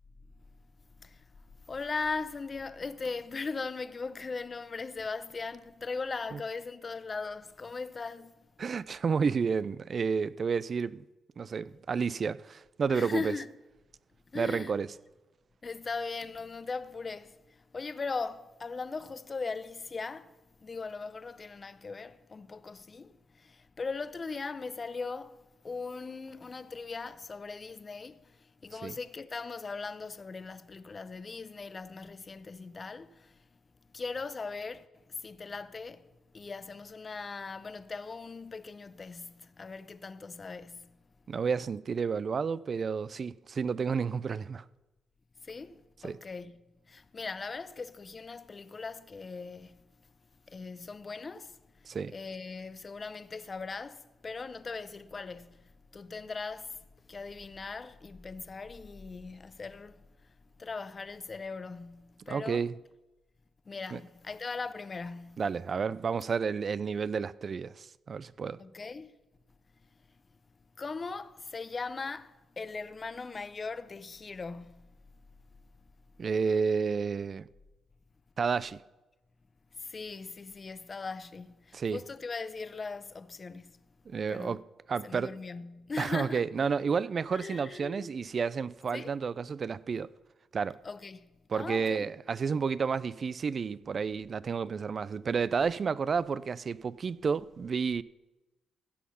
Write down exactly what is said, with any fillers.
Hola, Santiago. Este, perdón, me equivoqué de nombre, Sebastián. Traigo la cabeza en todos lados. ¿Cómo estás? Muy bien, eh, te voy a decir, no sé, Alicia, no te preocupes, no hay rencores. Está bien, no, no te apures. Oye, pero hablando justo de Alicia, digo, a lo mejor no tiene nada que ver, un poco sí. Pero el otro día me salió un- una trivia sobre Disney. Y como Sí, sé que estábamos hablando sobre las películas de Disney, las más recientes y tal, quiero saber si te late y hacemos una, bueno, te hago un pequeño test, a ver qué tanto sabes. me voy a sentir evaluado, pero sí, sí, no tengo ningún problema. ¿Sí? Ok. Sí, Mira, la verdad es que escogí unas películas que eh, son buenas, sí, eh, seguramente sabrás, pero no te voy a decir cuáles. Tú tendrás que adivinar y pensar y hacer trabajar el cerebro. ok, Pero, mira, me- ahí te va la primera. dale, a ver, vamos a ver el, el nivel de las trivias, a ver si puedo. ¿Ok? ¿Cómo se llama el hermano mayor de Hiro? Eh, Tadashi, Sí, sí, sí, está Dashi. Justo sí, te iba a decir las opciones, eh, pero o- ah, se me per- durmió. ok, no, no, igual mejor sin opciones y si hacen falta en ¿Sí? todo caso te las pido, claro. Ok. Ah, ok. Porque así es un poquito más difícil y por ahí la tengo que pensar más. Pero de Tadashi me acordaba porque hace poquito vi.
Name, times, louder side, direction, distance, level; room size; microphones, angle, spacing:
voice 1, 0.9-8.5 12.9-13.5 14.3-14.7 15.6-33.6 33.9-36.1 36.3-41.0 45.4-50.1 50.4-62.7 63.7-65.4 68.6-69.1 69.8-70.1 70.8-75.0 79.8-83.8 84.3-84.6 85.0-86.5 87.3-88.1 88.9-89.1 90.8-92.1, left 4 dB, 40° left, 0.7 m, -39 dB
voice 2, 8.6-11.0 11.4-13.3 14.3-14.9 28.8-29.0 41.3-44.6 46.0-46.2 51.9-52.1 62.3-62.7 63.9-64.0 65.4-68.6 76.2-77.5 78.4-78.8 81.7-82.0 84.1-84.6 84.9-85.3 86.0-90.1 90.5-90.8 91.5-98.0, right 5 dB, 50° right, 0.4 m, -31 dB
15.5 x 6.3 x 5.7 m
supercardioid pair, 55°, 0 cm